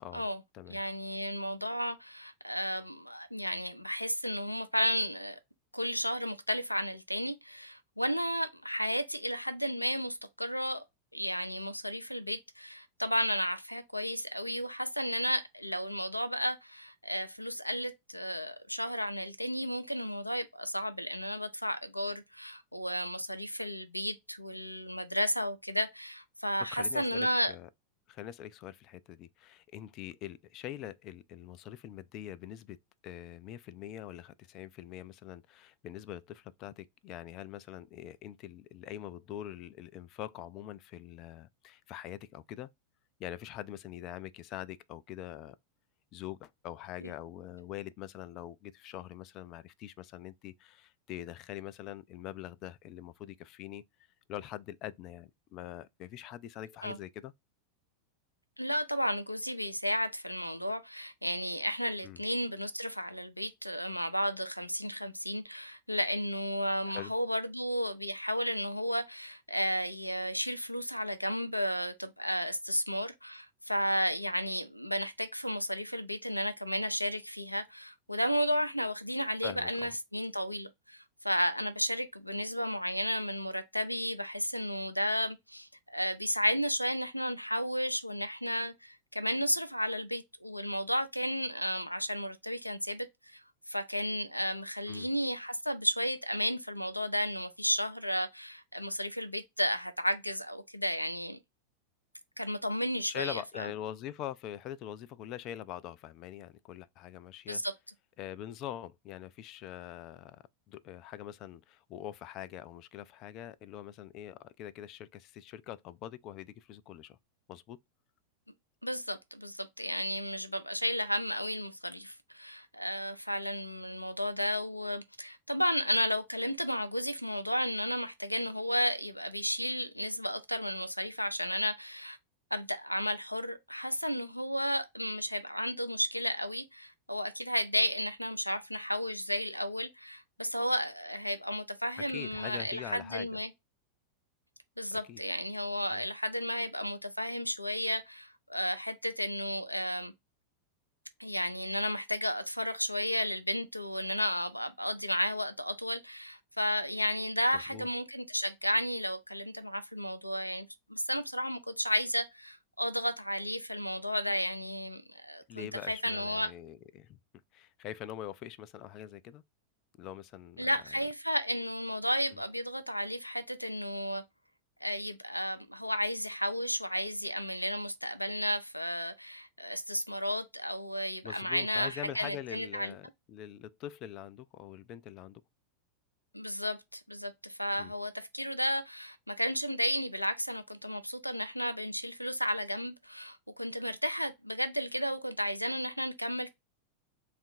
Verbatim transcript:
آه، آه، تمام. يعني الموضوع آمم، يعني باحس إن هُم فعلًا كل شهر مختلف عن التاني، وأنا حياتي إلى حدٍ ما مستقرة، يعني مصاريف البيت طبعًا أنا عارفاها كويس أوي، وحاسة إن أنا لو الموضوع بقى آآ، فلوس قلّت آه، شهر عن التاني ممكن الموضوع يبقى صعب، لإن أنا بادفع إيجار ومصاريف البيت والمدرسة وكده، طب خلّيني فحاسة إن أسألِك أنا خلّيني أسألِك سؤال في الحتّة دي، أنتِ ال شايلة ال المصاريف المادية بنسبة آآ مية في المية والّا خ تسعين في المية مثلًا بالنسبة للطفلة بتاعتِك؟ يعني هل مثلًا آآ أنتِ ال اللي قايمة بدور ال الإنفاق عمومًا في ال في حياتِك أو كده؟ يعني ما فيش حد مثلًا يدعمِك، يساعدِك أو كده، زوج أو حاجة أو والد مثلًا لو جيتِ في شهر مثلًا ما عرفتيش مثلًا إن أنتِ تدخّلي مثلًا المبلغ ده اللي المفروض يكفّيني، اللي هو الحد الأدنى يعني، ما ما فيش حد يساعدِك في حاجة آه. زي كده؟ لأ طبعًا جوزي بيساعد في الموضوع، يعني إحنا إمم، الاتنين بنصرف على البيت مع بعض خمسين، خمسين لإنه ما حلو، هو برضه بيحاول إن هو آآ يشيل فلوس على جنب آه، تبقى استثمار، فيعني بنحتاج في مصاريف البيت إن أنا كمان أشارك فيها، وده موضوع إحنا واخدين عليه بقى فاهمِك لنا آه، سنين طويلة، فأنا باشارك بنسبة معينة من مرتبي، باحس إنه ده آآ بيساعدنا شوية إن إحنا نحوّش وإن إحنا كمان نصرف على البيت، والموضوع كان آمم عشان مرتبي كان ثابت، فكان آآ إمم، مخلّيني حاسة بشوية أمان في الموضوع ده، إنه ما فيش شهر آه، مصاريف البيت هتعجّز أو كده يعني، كان مطمني شايلة شوية. بع ف يعني الوظيفة في حتّة الوظيفة كلّها شايلة بعضها فاهماني؟ يعني كل حاجة ماشية بالضبط. آآ بنظام، يعني ما فيش د آآ حاجة مثلًا وقوع في حاجة أو مشكلة في حاجة، اللي هو مثلًا إيه، كده، كده الشركة سياسة الشركة هتقبضِك وهتدّيكِ فلوسِك كل شهر، مضبوط؟ بالضبط، بالضبط، يعني مش بابقى شايلة هَم أوي المصاريف آآ فعلًا من الموضوع ده، وطبعًا أنا لو اتكلمت مع جوزي في موضوع إن أنا محتاجاه إن هو يبقى بيشيل نسبة أكتر من المصاريف عشان أنا أبدأ عمل حُر، حاسة إن هو مش هيبقى عنده مشكلة أوي، هو أكيد هيتضايق إن إحنا مش هنعرف نحوّش زي الأول، بس هو هيبقى أكيد متفهم حاجة إلى هتيجي على حدٍ حاجة، ما. بالضبط، أكيد، يعني هو إمم، إلى حدٍ ما هيبقى متفهم شوية آآ حتة إنه آمم يعني إن أنا محتاجة أتفرّغ شوية للبنت وإن أنا أبقى باقضّي معاها وقت أطول، فيعني ده حاجة مضبوط. ممكن تشجّعني لو اتكلّمت معاه في الموضوع يعني، بس أنا بصراحة ما كنتش عايزة أضغط عليه في الموضوع ده، يعني ليه كنت بقى خايفة إن اشمعنى هو يعني خايفة إن هو ما يوافقش مثلًا أو حاجة زي كده؟ اللي هو لأ، مثلًا خايفة إنه الموضوع إمم، يبقى بيضغط عليه في حتّة إنه آآ يبقى هو عايز يحوّش وعايز يأمِّن لنا مستقبلنا في استثمارات أو يبقى مضبوط، معانا عايز يعمل حاجة حاجة لكل لل العيلة. لل للطفل اللي عندكم أو البنت اللي عندكم، بالضبط، بالضبط. إمم، فهو تفكيره ده ما كانش مضايقني، بالعكس أنا كنت مبسوطة إن إحنا بنشيل فلوس على جنب، وكنت مرتاحة بجد لكده، وكنت عايزانا إن إحنا نكمّل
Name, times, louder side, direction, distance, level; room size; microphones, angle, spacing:
voice 1, 0.7-5.4 5.7-10.8 11.1-27.5 56.8-57.0 58.6-93.1 93.3-101.4 102.4-103.4 107.5-107.7 118.8-132.2 132.5-143.5 144.8-150.1 151.2-166.5 170.6-174.2 174.8-182.9 186.3-196.5, equal, 90° left, 0.5 m, -33 dB
voice 2, 26.7-27.7 28.1-32.8 33.0-42.7 43.2-45.6 46.1-53.8 54.3-57.3 62.0-62.2 66.9-67.1 79.4-79.9 94.9-95.1 103.1-107.6 108.2-117.2 117.5-117.8 142.1-143.3 145.1-145.2 145.9-146.0 157.5-157.9 165.5-167.2 167.5-169.4 170.0-170.7 172.3-172.4 181.2-185.4 187.8-187.9, left 12 dB, 40° left, 0.4 m, -44 dB
3.5 x 2.5 x 4.2 m
figure-of-eight pair, 90°, 0 cm